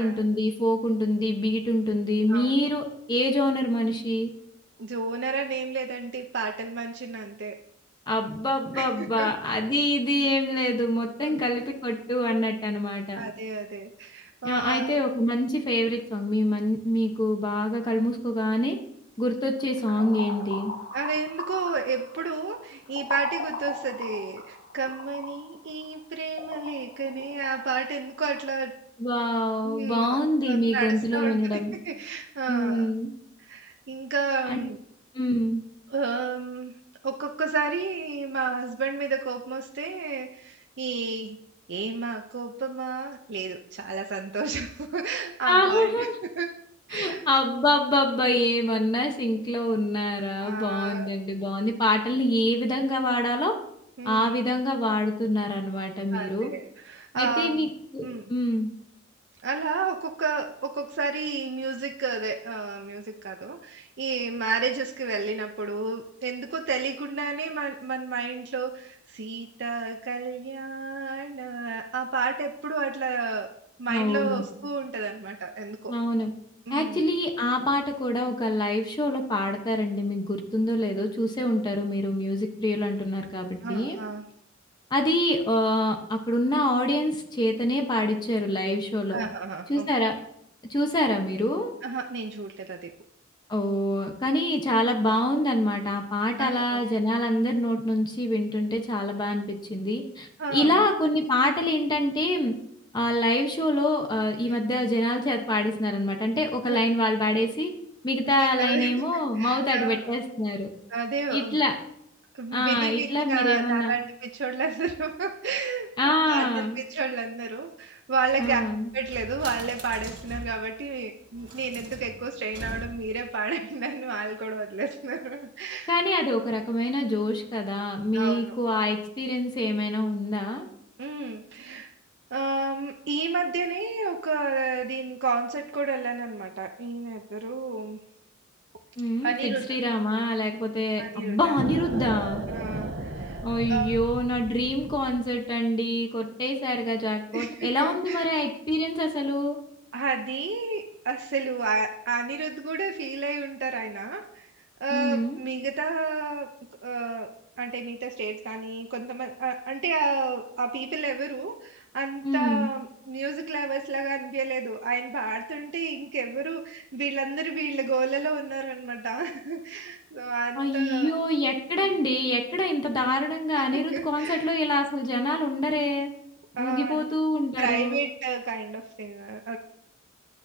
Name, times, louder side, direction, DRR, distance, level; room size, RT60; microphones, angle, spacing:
voice 1, 0.0-4.3 8.1-13.2 14.4-18.8 19.2-20.7 29.0-31.7 32.5-33.1 34.5-34.6 35.1-35.6 45.4-46.1 46.9-53.5 54.0-56.5 57.1-57.7 57.9-58.0 58.3-58.7 73.9-74.4 75.9-76.3 76.7-84.0 84.9-89.2 89.7-90.1 90.7-91.7 93.5-102.5 102.9-107.7 108.0-110.7 111.3-111.7 112.5-114.0 116.0-116.8 118.4-118.9 125.9-130.7 139.0-142.4 143.4-149.6 154.9-155.4 162.2-162.7 170.6-176.1 176.6-178.0, left 1 dB, 20° left, 4 dB, 0.9 m, -26 dB
voice 2, 4.8-7.6 8.7-9.3 11.2-11.4 13.1-15.0 20.9-28.7 29.6-32.9 33.4-34.8 35.9-36.8 37.0-41.4 41.7-46.1 46.4-46.6 46.9-47.2 50.4-51.1 54.0-54.3 56.1-57.7 58.0-58.3 59.4-73.5 73.8-75.9 76.7-77.0 83.6-84.3 89.1-89.9 91.8-92.9 96.4-96.8 100.4-100.9 106.7-106.9 108.2-108.9 109.4-110.1 110.9-111.6 112.3-118.6 118.9-126.0 128.1-128.5 131.0-131.9 132.3-138.0 139.2-139.8 141.0-141.6 142.5-143.4 143.7-144.0 147.3-148.3 149.9-154.5 154.8-156.5 156.8-157.3 157.6-171.2 173.5-174.5 176.5-177.1 177.6-179.6, right 4 dB, 60° right, 3 dB, 0.6 m, -31 dB
sound 1, 19.6-28.5, left 2 dB, 70° left, 4.2 m, -37 dB
cabinet draw, 118.2-120.6 121.3-123.2, right 1 dB, 25° right, 3.3 m, -41 dB
sound 2, 141.6-145.3, right 2 dB, 75° right, 1.2 m, -33 dB
14.5 x 10.5 x 2.7 m, 0.75 s
head